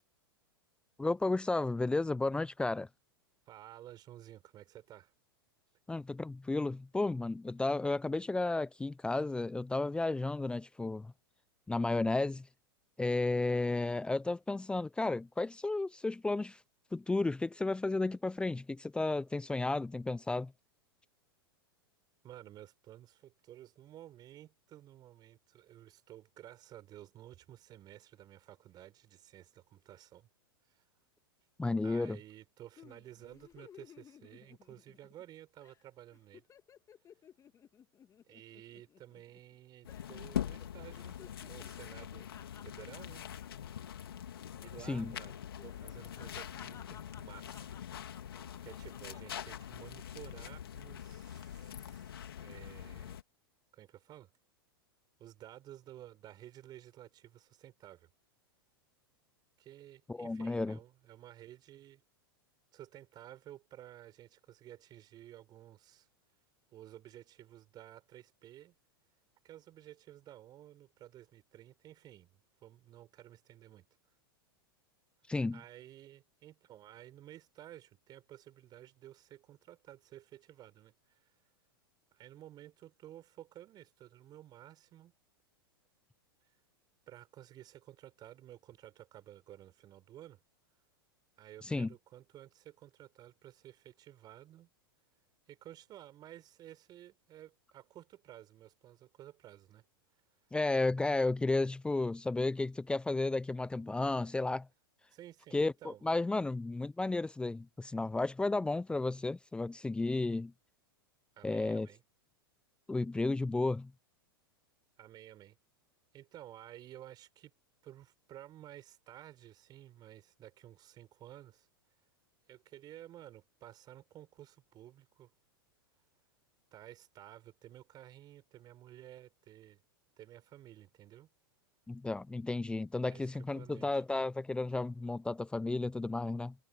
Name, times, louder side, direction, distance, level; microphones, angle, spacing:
voice 1, 1.0-2.9 5.9-11.1 11.7-12.5 13.0-16.6 16.9-20.5 31.6-32.2 44.9-45.1 60.1-60.8 75.3-75.6 91.6-91.9 100.5-104.7 105.5-110.5 111.4-111.9 112.9-113.9 131.9-136.5, left 2 dB, 10° left, 0.8 m, -33 dB
voice 2, 3.5-5.1 22.2-30.3 30.7-30.8 31.8-36.4 38.2-42.3 42.6-43.2 44.6-47.7 48.6-53.2 53.7-54.3 55.2-58.1 59.6-62.0 62.7-66.1 66.7-68.7 69.4-73.9 75.5-81.2 82.1-85.1 87.1-90.4 91.4-94.7 95.5-99.8 105.1-106.0 111.4-112.0 115.0-115.6 116.1-117.5 117.8-121.7 122.5-125.3 126.7-129.8 130.2-131.3 133.1-133.3 133.5-134.0, right 13 dB, 35° right, 4.7 m, -53 dB
sound 1, 32.8-35.3 35.6-35.8 36.1-39.6 39.9-40.3 40.6-44.7 44.9-45.1 45.6-49.7 50.2-50.6, left 9 dB, 25° left, 2.2 m, -58 dB
sound 2, 39.8-53.2, left 9 dB, 75° left, 3.2 m, -43 dB
hypercardioid pair, 100°, 12 cm